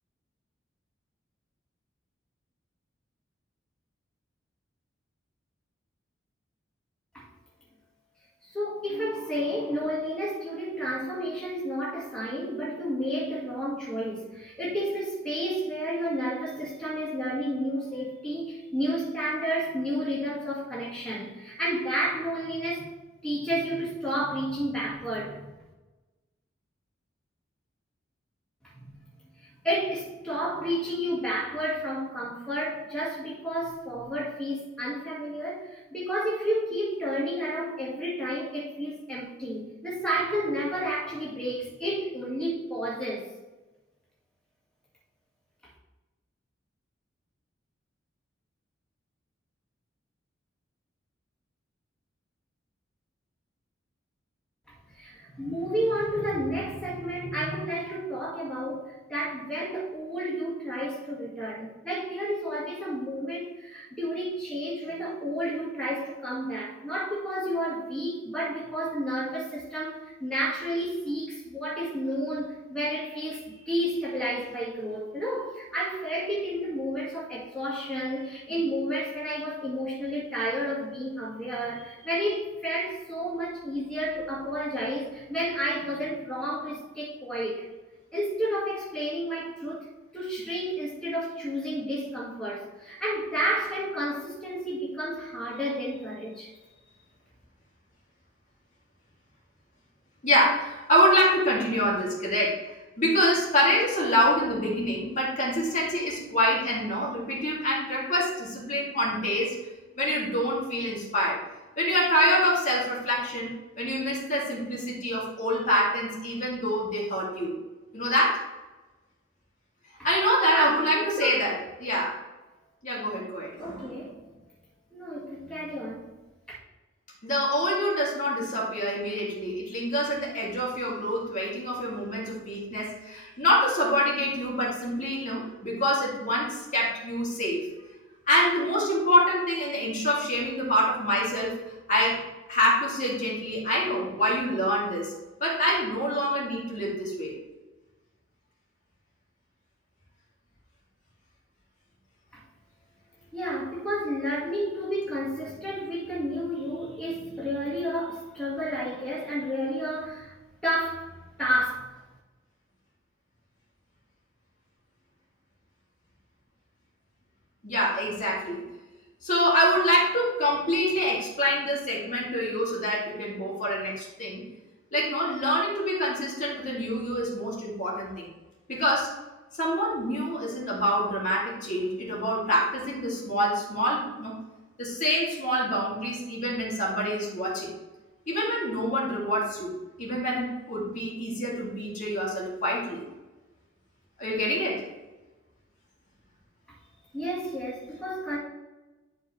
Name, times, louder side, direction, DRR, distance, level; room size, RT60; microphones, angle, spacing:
voice 1, 8.4-22.9 23.2-25.4 28.8-28.9 29.6-43.3 54.9-87.7 88.1-89.9 90.1-96.5 120.4-121.5 123.6-124.2 124.9-126.1 126.5-126.6 152.3-152.4 153.3-160.3 160.6-161.1 161.4-162.0 197.1-198.4, equal, 5° left, -6 dB, 1.7 m, -31 dB
voice 2, 100.2-109.5 110.0-111.4 111.8-113.5 113.8-117.6 117.9-118.4 120.0-122.1 122.8-124.0 127.2-137.9 138.3-141.6 141.9-142.2 142.5-145.1 145.4-147.3 167.6-168.6 169.2-174.4 174.9-178.3 178.7-179.1 179.6-184.3 184.8-187.7 188.3-189.7 190.0-193.0 194.2-194.8, equal, 45° left, -4 dB, 2.5 m, -26 dB
11.5 x 4.9 x 3.2 m, 1.1 s
head